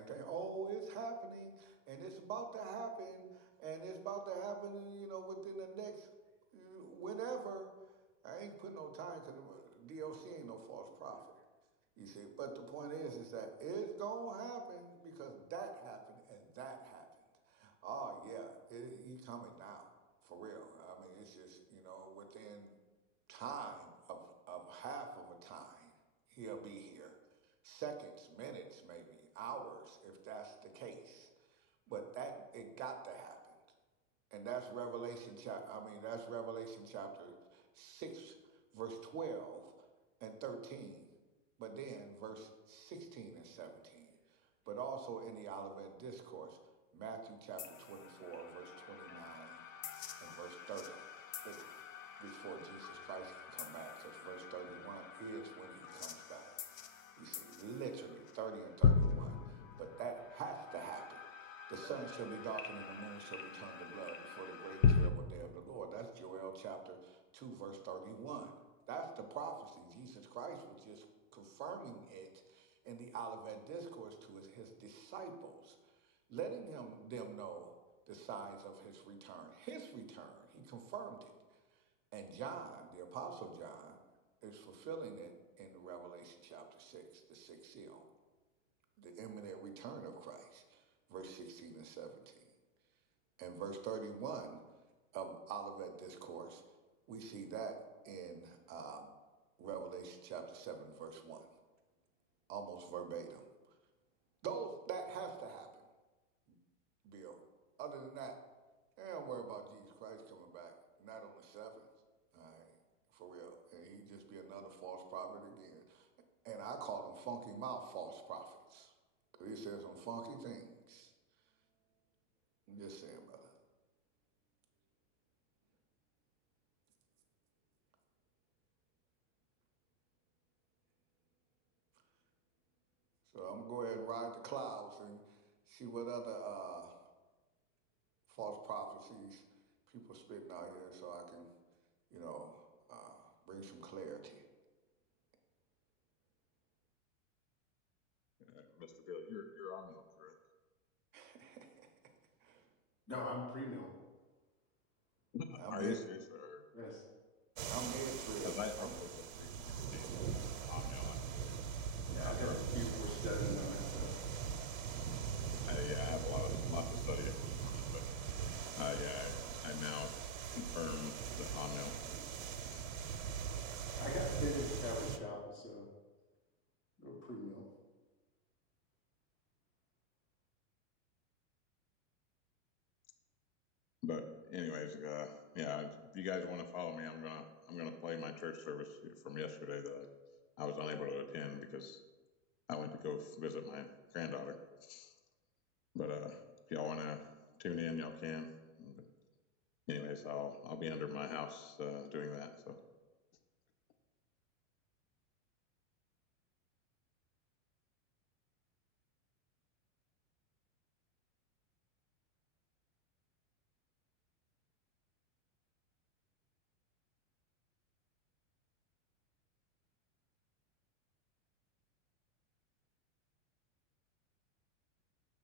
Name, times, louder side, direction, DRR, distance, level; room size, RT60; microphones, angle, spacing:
voice 1, 0.0-6.1 6.5-7.7 8.2-11.3 12.0-17.1 17.5-19.9 20.2-22.7 23.3-25.9 26.3-27.2 27.6-31.6 31.9-33.5 34.3-38.4 38.7-39.7 40.2-41.1 41.6-46.6 46.9-49.6 50.2-51.1 51.4-51.7 52.2-56.5 57.2-61.2 61.7-68.5 68.9-71.1 71.3-75.9 76.3-77.7 78.1-81.3 82.1-84.0 84.4-88.1 89.0-92.5 93.4-94.6 95.1-96.6 97.1-97.8 98.0-99.2 99.6-101.5 102.5-103.4 104.4-105.8 107.0-107.4 107.8-108.4 109.0-110.7 111.0-111.9 112.3-112.7 113.1-116.1 116.4-118.9 119.4-121.1 122.7-123.5 133.3-135.4 135.7-136.9 138.3-139.4 139.9-141.5 142.1-144.4 151.1-151.9 152.4-152.7 155.6-156.0 157.7-159.0, right 6 dB, 25° right, 5 dB, 0.6 m, -46 dB
sound 1, 47.6-65.1, left 5 dB, 85° left, 0.7 m, -39 dB
voice 2, 148.4-150.3 155.3-156.6 158.4-159.1 159.4-160.2 160.7-161.5 162.2-162.6 163.5-163.6 164.9-165.0 165.6-167.3 167.6-168.0 168.8-169.4 169.6-170.1 170.5-171.9 172.7-172.8 184.0-190.1 190.6-192.0 192.7-194.6 194.8-195.1 195.9-196.4 196.7-197.2 197.6-198.5 198.8-199.1 199.9-202.8, left 7 dB, 45° left, 9 dB, 0.6 m, -43 dB
voice 3, 153.1-153.9 156.7-157.0 162.0-164.1 173.9-175.8 177.0-177.6, left 1 dB, 30° left, -2 dB, 2.1 m, -42 dB
Playa del Carmen ocean waves washing up on the beach, 157.6-175.2, right 7 dB, 90° right, 0.7 m, -41 dB
6.5 x 3.5 x 6.0 m, 1.2 s
supercardioid pair, 145°, 39 cm